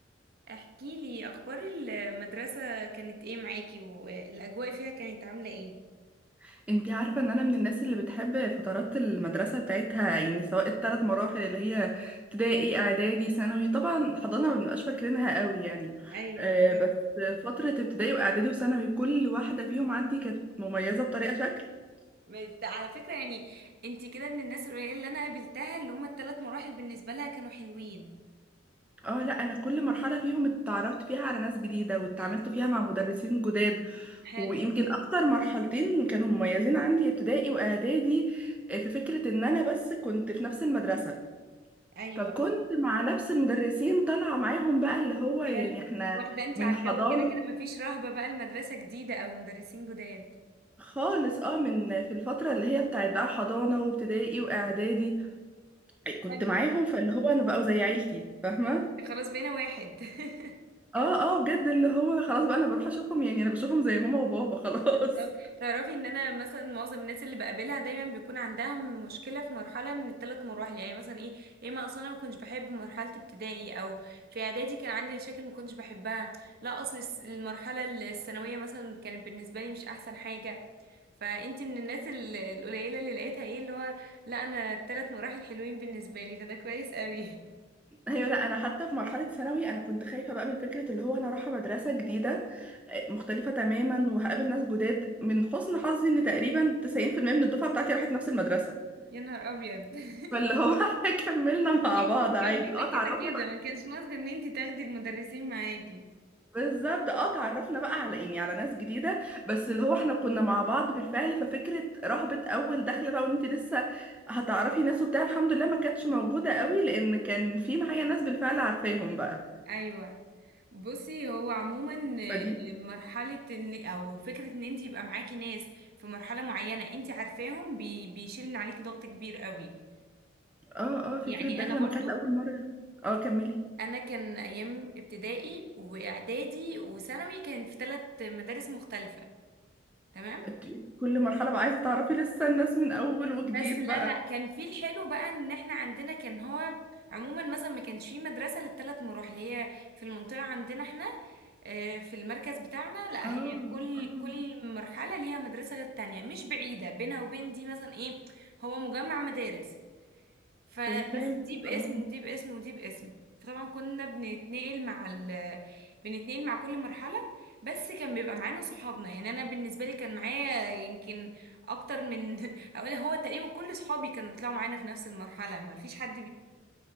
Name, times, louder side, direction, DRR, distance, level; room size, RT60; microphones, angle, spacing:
voice 1, 0.5-5.8 16.1-16.8 22.3-28.1 32.2-32.3 34.2-34.7 42.0-42.4 45.5-50.3 56.3-56.5 59.0-60.6 64.9-65.3 65.6-80.6 80.9-87.4 99.1-100.4 101.9-106.1 119.7-120.2 120.7-129.8 131.3-132.2 133.8-139.3 140.1-140.5 143.4-146.8 147.1-159.7 160.7-163.1 163.4-176.3, right 3 dB, 50° right, 3 dB, 0.8 m, -38 dB
voice 2, 6.4-16.9 17.2-21.6 29.0-41.2 42.2-46.2 46.6-47.3 50.8-55.2 56.1-58.9 60.9-65.2 88.1-98.8 100.3-103.4 106.5-119.4 122.3-122.6 130.7-132.7 133.0-133.6 140.4-144.1 153.2-154.3 160.9-161.4 161.7-162.0, right 1 dB, 5° right, 1 dB, 0.5 m, -29 dB
9.0 x 4.4 x 3.9 m, 1.4 s
head